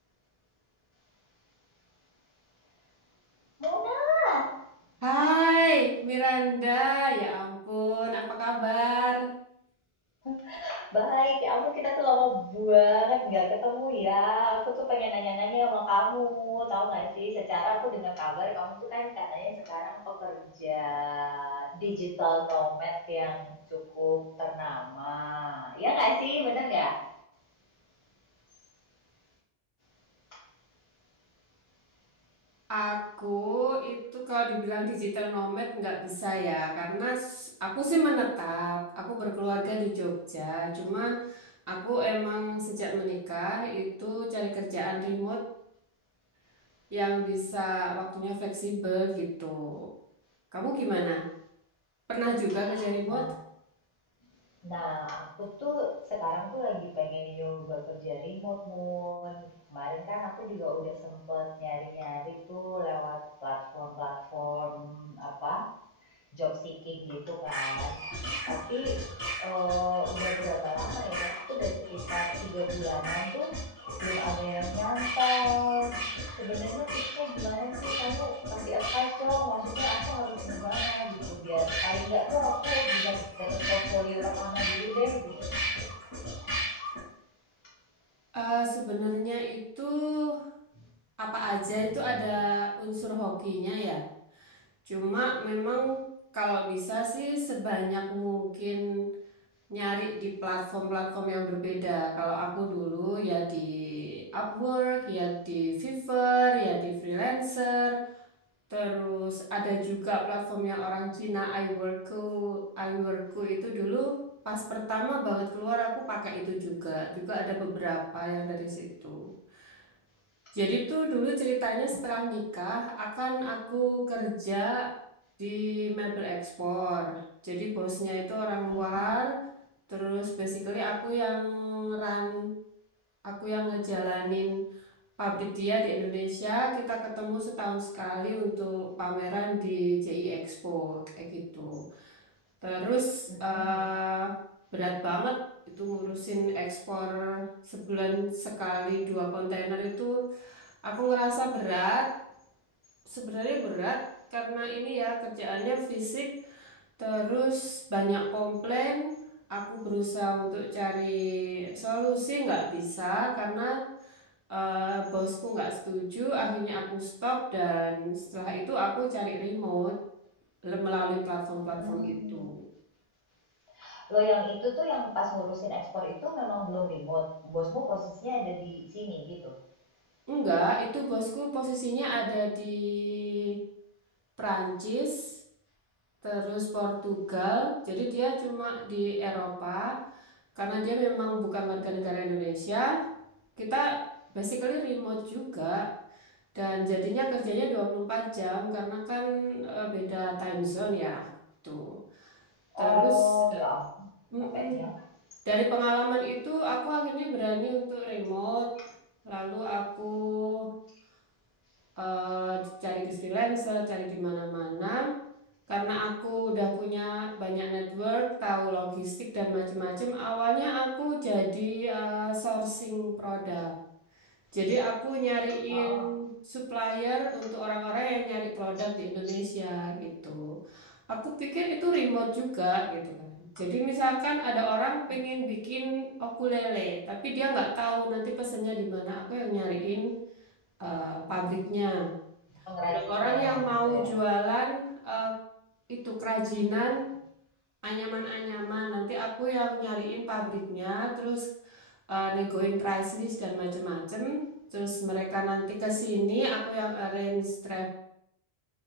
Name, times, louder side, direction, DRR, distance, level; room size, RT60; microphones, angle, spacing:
voice 1, 3.6-4.5 10.2-27.0 52.5-53.3 54.6-65.7 66.3-68.0 68.5-69.0 69.4-73.5 74.0-76.0 76.4-85.7 91.7-92.2 121.9-122.0 128.7-129.1 143.4-143.9 171.7-172.5 173.7-179.5 202.7-204.1 204.5-204.9 225.7-226.1 242.7-244.1, left 3 dB, 35° left, -7 dB, 0.6 m, -30 dB
voice 2, 5.0-9.3 32.7-45.4 46.9-49.9 50.5-51.2 52.1-53.2 88.3-90.4 91.2-94.0 94.4-94.5 94.9-96.0 96.3-99.1 99.7-108.0 108.7-114.2 114.4-119.7 120.5-124.9 125.4-129.4 129.9-132.5 133.2-134.6 135.2-142.2 142.6-144.3 144.7-145.4 145.8-152.1 153.1-154.0 154.3-159.1 159.5-163.9 164.5-170.0 170.6-172.6 180.3-183.6 184.4-185.3 186.2-190.0 190.6-193.1 193.6-194.0 194.3-195.9 196.5-201.3 201.6-202.3 202.8-203.1 203.5-203.6 204.3-204.8 205.5-208.7 209.2-210.7 212.0-215.1 215.7-223.7 224.5-240.1 240.8-242.1 242.9-245.3 245.9-247.1 247.8-254.4 254.7-257.8, right 2 dB, 20° right, -5 dB, 0.6 m, -30 dB
sound 1, 67.5-87.0, right 1 dB, 20° left, 1.0 m, -35 dB
2.6 x 2.2 x 2.9 m, 0.72 s
omnidirectional pair, 1.0 m